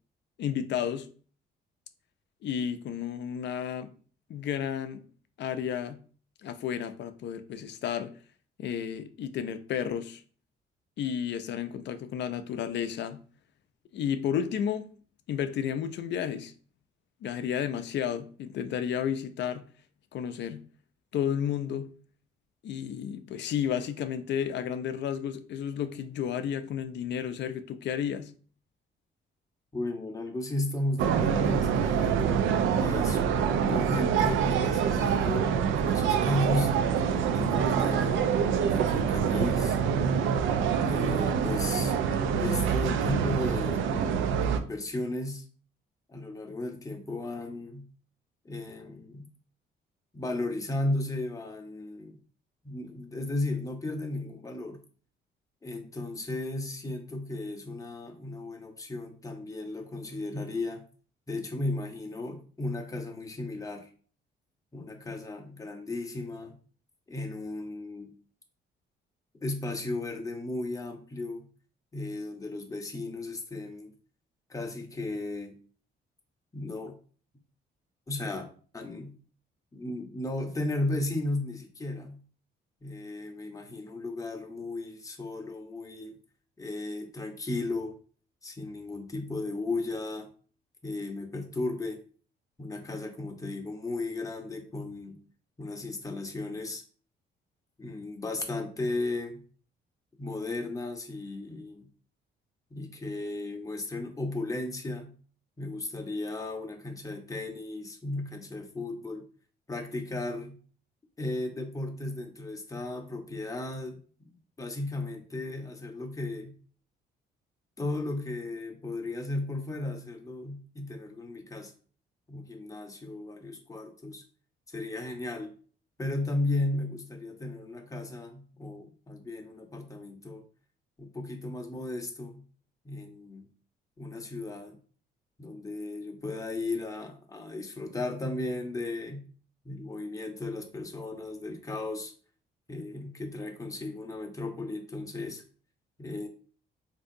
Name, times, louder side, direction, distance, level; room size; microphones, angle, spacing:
voice 1, 0.4-1.1 2.4-3.9 4.3-5.1 5.4-6.0 6.4-8.2 8.6-10.2 11.0-13.2 13.9-14.9 15.3-16.5 17.2-19.7 20.1-20.6 21.1-21.9 22.6-28.3, left 8 dB, 60° left, 0.4 m, -32 dB
voice 2, 29.7-32.3 32.8-33.2 33.7-38.3 38.7-39.8 40.8-41.9 42.4-45.5 46.1-47.8 48.4-49.3 50.1-52.2 52.6-54.8 55.6-60.8 61.3-63.9 64.7-66.6 67.1-68.1 69.4-71.5 71.9-73.9 74.5-75.6 76.5-76.9 78.1-78.5 78.7-79.2 79.7-82.2 82.8-86.1 86.6-87.9 88.4-90.3 90.8-92.0 92.6-95.2 95.6-96.8 97.8-99.4 100.2-101.9 102.7-105.1 105.6-109.2 109.7-110.6 111.2-116.5 117.8-121.7 122.3-124.2 124.7-125.5 126.0-130.4 131.0-132.4 132.8-133.5 134.0-134.8 135.4-139.2 139.6-142.1 142.7-145.4 146.0-146.3, left 2 dB, 15° left, 0.7 m, -35 dB
sound 1, 31.0-44.6, right 7 dB, 80° right, 0.4 m, -26 dB
3.6 x 2.6 x 2.6 m
cardioid pair, 90°, 20 cm